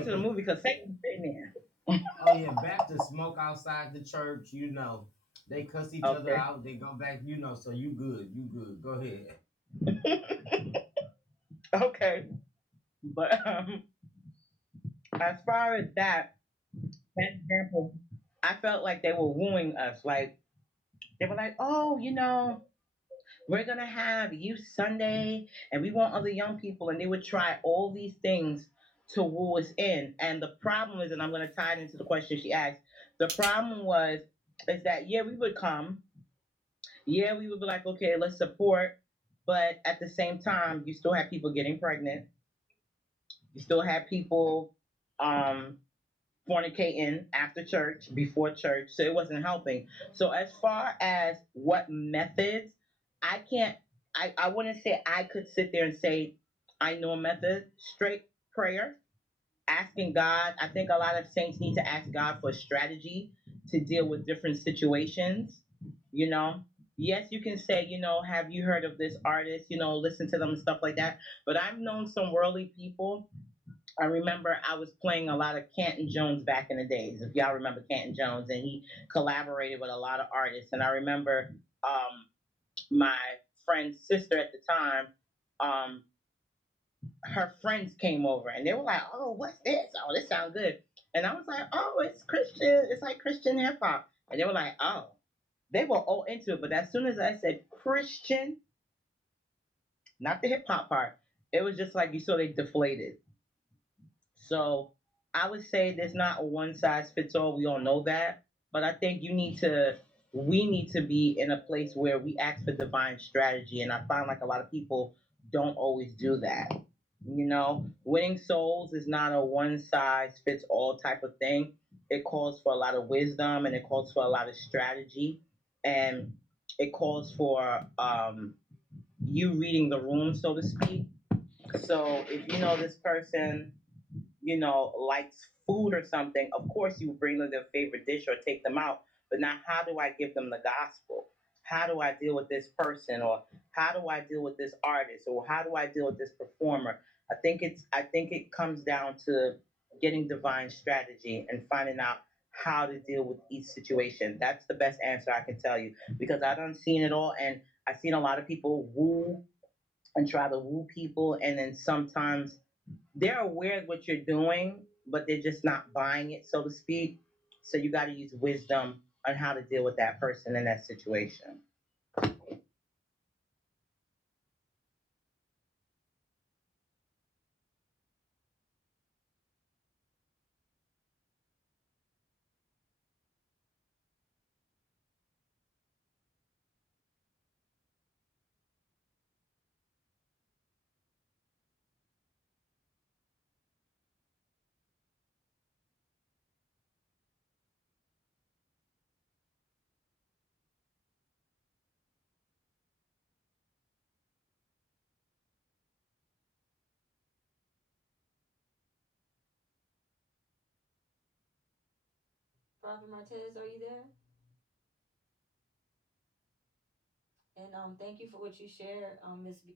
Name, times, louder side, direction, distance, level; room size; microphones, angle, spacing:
voice 1, 0.0-1.5 1.9-2.4 6.0-6.4 9.8-11.1 11.7-12.4 13.0-13.8 15.1-16.3 16.7-18.0 18.4-20.3 21.2-22.6 23.1-28.6 29.1-34.2 34.7-36.0 36.9-38.9 39.5-42.2 43.5-44.7 45.2-45.7 46.5-52.7 53.2-53.7 54.1-56.3 56.8-58.2 58.5-58.9 59.7-65.5 65.8-66.6 67.0-73.2 74.0-81.6 81.8-82.2 82.9-83.4 83.7-85.1 85.6-86.0 87.2-90.7 91.1-94.0 94.3-95.1 95.7-97.6 97.8-98.6 100.2-101.1 101.5-103.1 104.4-104.9 105.3-108.3 108.7-110.0 110.3-115.1 115.5-116.8 117.2-121.7 122.1-125.3 125.8-126.3 126.8-128.5 129.2-131.0 131.6-133.7 134.1-135.3 135.7-139.0 139.3-141.2 141.7-143.4 143.7-146.3 146.6-146.9 147.4-149.5 149.9-152.2 152.5-157.6 157.9-159.4 160.1-162.5 162.9-167.1 167.6-169.0 169.2-171.6 172.2-172.6, equal, 5° left, 0.6 m, -31 dB
voice 2, 2.2-5.0 5.5-9.4, left 2 dB, 65° left, 1.4 m, -37 dB
sound 1, 30.9-33.6, right 4 dB, 60° right, 1.6 m, -43 dB
voice 3, 212.8-214.1 217.6-219.7, right 1 dB, 45° right, 2.0 m, -45 dB
4.7 x 2.3 x 3.1 m
head